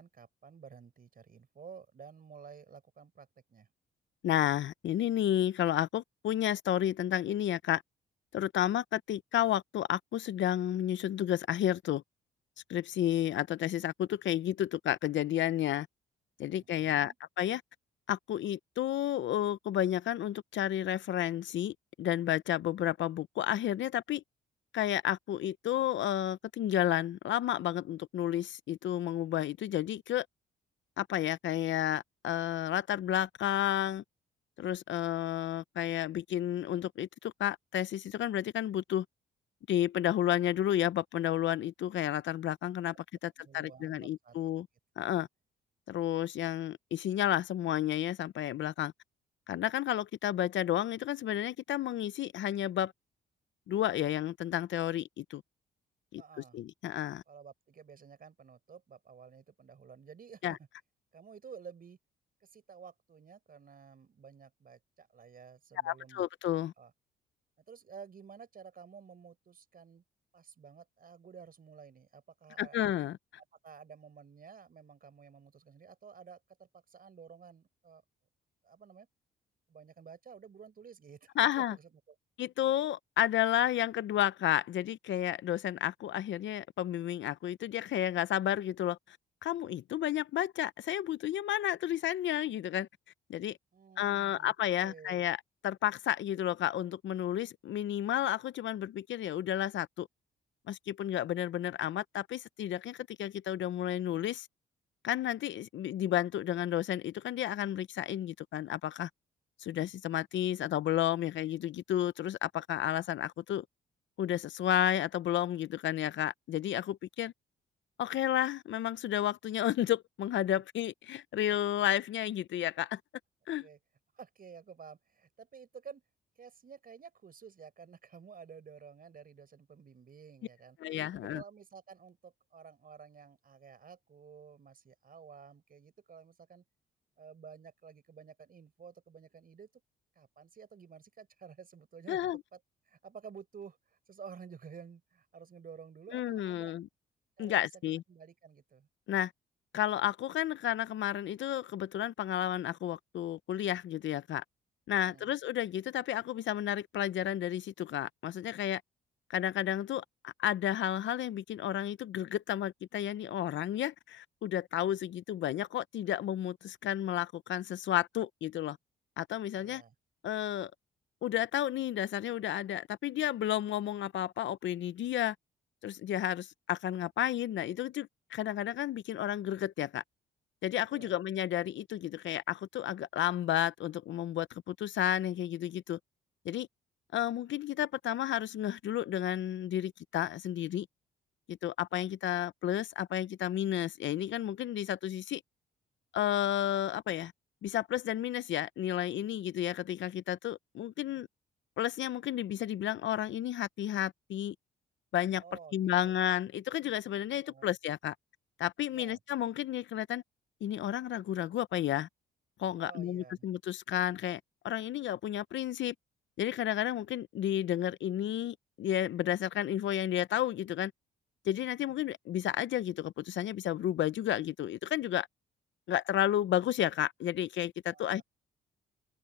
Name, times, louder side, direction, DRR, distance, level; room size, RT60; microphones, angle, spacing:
voice 1, 0.0-3.7 16.5-17.1 43.4-44.3 56.2-56.6 57.3-60.6 61.1-62.0 62.5-66.3 66.8-66.9 67.7-70.0 70.3-72.8 73.6-78.0 78.6-79.1 79.7-81.3 81.6-82.1 93.7-94.5 94.8-95.3 123.6-123.8 124.1-126.0 126.4-130.8 131.1-136.6 137.2-139.7 140.1-142.6 142.9-146.7 147.4-147.7 148.1-148.9 155.0-155.3 169.5-169.9 180.9-181.1 205.4-206.2 207.4-207.7 208.9-209.2 212.8-213.4 227.9-228.2, right 6 dB, 45° right, 6.5 m, -52 dB
voice 2, 4.2-7.8 8.3-12.0 12.7-15.9 16.4-17.6 18.1-24.2 24.7-30.3 31.0-34.0 34.6-39.0 39.7-43.0 43.2-44.7 45.0-45.3 45.9-48.9 49.5-52.9 53.7-55.4 56.1-56.2 56.5-57.2 60.4-60.6 65.8-66.7 72.6-73.2 81.4-81.8 82.4-89.2 89.4-92.9 93.3-93.6 94.0-95.4 95.6-100.1 100.7-104.5 105.0-109.1 109.6-113.6 114.2-117.3 118.0-123.0 123.5-123.7 130.8-131.4 142.1-142.4 146.1-146.9 147.4-148.0 149.1-149.3 149.7-154.4 154.9-158.8 159.3-168.8 169.2-169.8 170.2-170.7 171.2-175.3 175.8-180.0 180.6-186.0 186.4-186.7 187.1-190.9 191.5-195.4 196.1-197.3 197.6-201.3 201.8-204.5 205.1-205.4 205.7-208.1 208.6-210.2 210.6-212.1 212.6-215.9 216.4-220.9 221.4-225.3 225.9-228.2, left 12 dB, 70° left, 0.8 m, -32 dB
open air
cardioid pair, 90°, 20 cm